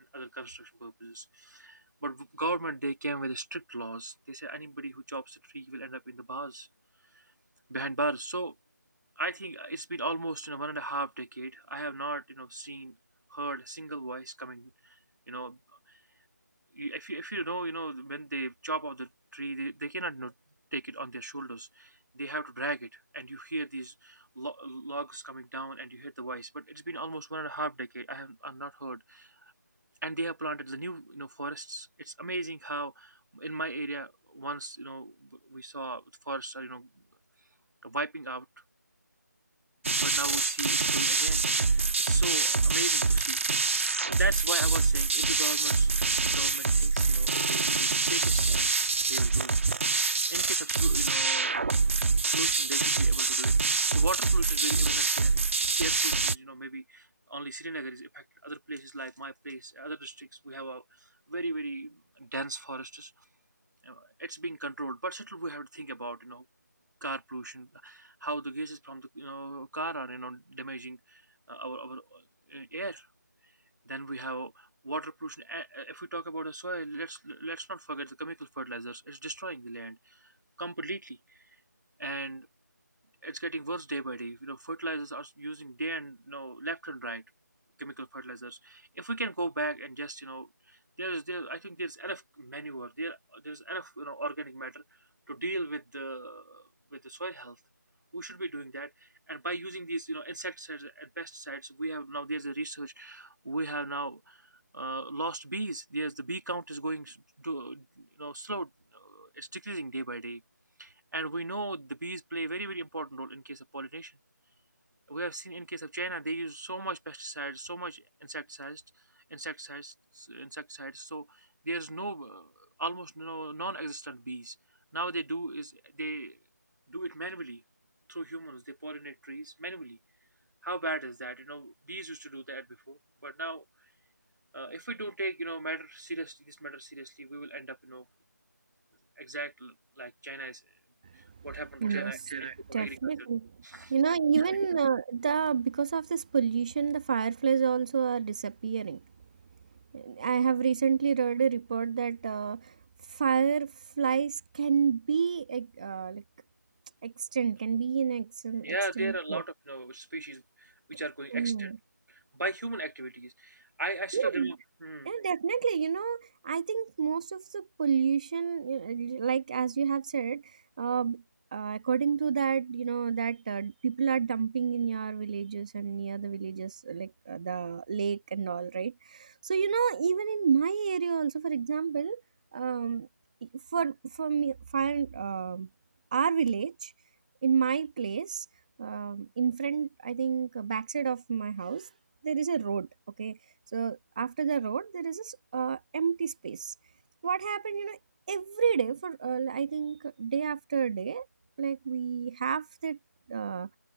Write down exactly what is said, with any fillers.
other construction purposes. But government they came with strict laws. They say anybody who chops a tree will end up in the bars, behind bars. So I think it's been almost you know one and a half decade. I have not you know seen heard a single voice coming. You know, you- if you if you know you know when they chop off the tree, they, they cannot you know, take it on their shoulders. They have to drag it, and you hear these lo- logs coming down, and you hear the voice. But it's been almost one and a half decade. I have I've not heard, and they have planted the new you know forests. It's amazing how in my area once you know we saw the forests are you know wiping out, but now we see it growing again. It's so amazing to see. That's why I was saying if the government government thinks you know if they, if they take a step, they will do it. In case of you know pollution, they should be able to do it. So water pollution is very evident here. Air pollution, you know, maybe only Srinagar is affected. Other places like my place, other districts, we have a very very dense forests. Uh, It's being controlled, but still we have to think about you know car pollution, how the gases from the you know car are you know damaging uh, our our uh, air. Then we have water pollution. A- a- If we talk about the soil, let's let's not forget the chemical fertilizers. It's destroying the land completely, and it's getting worse day by day. You know, fertilizers are using day and you know left and right chemical fertilizers. If we can go back and just you know, there's there I think there's enough manure there. There's enough you know organic matter to deal with the with the soil health. We should be doing that, and by using these you know insecticides and pesticides, we have now there's a research. We have now uh, lost bees. There's the bee count is going to you know slow. Uh, it's decreasing day by day, and we know the bees play a very very important role in case of pollination. We have seen in case of China they use so much pesticides, so much insecticides, insecticides, insecticides. So there's no uh, almost no non-existent bees. Now they do is they do it manually through humans. They pollinate trees manually. How bad is that? You know, bees used to do that before, but now uh, if we don't take you know matter seriously, this matter seriously, we will end up you know exact like China is. What happened to China Yes, actually for agriculture? definitely. You know, even uh, the because of this pollution, the fireflies also are disappearing. I have recently read a report that uh, fireflies can be ex- uh, like extinct, can be in extinct Yeah, there are extinct. a lot of you know species which are going extinct Mm. by human activities. I I still Yeah, remember. Hmm, yeah, definitely. You know, I think most of the pollution, you know, like as you have said, uh, uh, according to that, you know, that uh, people are dumping in your villages and near the villages, like uh, the lake and all, right? So, you know, even in my area, also, for example, um, for for me, find um our village in my place, um, in front, I think, uh, backside of my house, there is a road. Okay, so after the road there is this uh, empty space. What happened, you know, every day for uh, I think day after day, like we have that uh,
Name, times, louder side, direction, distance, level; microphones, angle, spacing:
voice 1, 0.1-6.7 7.1-7.2 7.7-8.5 9.2-13.0 13.3-15.0 15.3-15.6 15.9-16.0 16.7-20.3 20.7-29.5 30.0-36.9 37.8-38.5 40.0-43.8 44.1-48.7 49.1-49.9 50.3-52.0 52.3-55.4 55.8-63.1 63.8-66.4 67.0-71.2 71.5-73.1 73.9-80.3 80.6-81.6 82.0-82.5 83.2-87.2 87.8-94.8 95.3-97.6 98.1-110.4 110.8-114.2 115.1-118.8 119.2-124.6 124.9-126.4 126.9-127.6 128.1-130.0 130.6-133.6 134.5-138.0 139.2-140.6 141.1-143.0 143.6-143.9 144.3-144.7 158.6-161.7 162.1-164.6 164.8-165.1, right 2 dB, 85° right, 2.1 m, -37 dB
sound 1, 39.8-56.4, right 4 dB, 45° right, 2.1 m, -25 dB
voice 2, 141.8-143.5 143.9-149.0 149.9-152.7 153.1-156.2 157.0-159.4 161.3-161.8 164.1-164.5 165.0-170.4 170.8-171.2 171.5-182.2 182.5-183.1 183.4-185.7 186.1-186.9 187.4-188.4 188.8-191.9 192.2-192.9 193.2-193.4 193.7-196.7 197.2-198.0 198.3-201.3 201.6-203.0 203.3-203.7, right 6 dB, 25° right, 1.2 m, -29 dB
figure-of-eight pair, 170°, 10 cm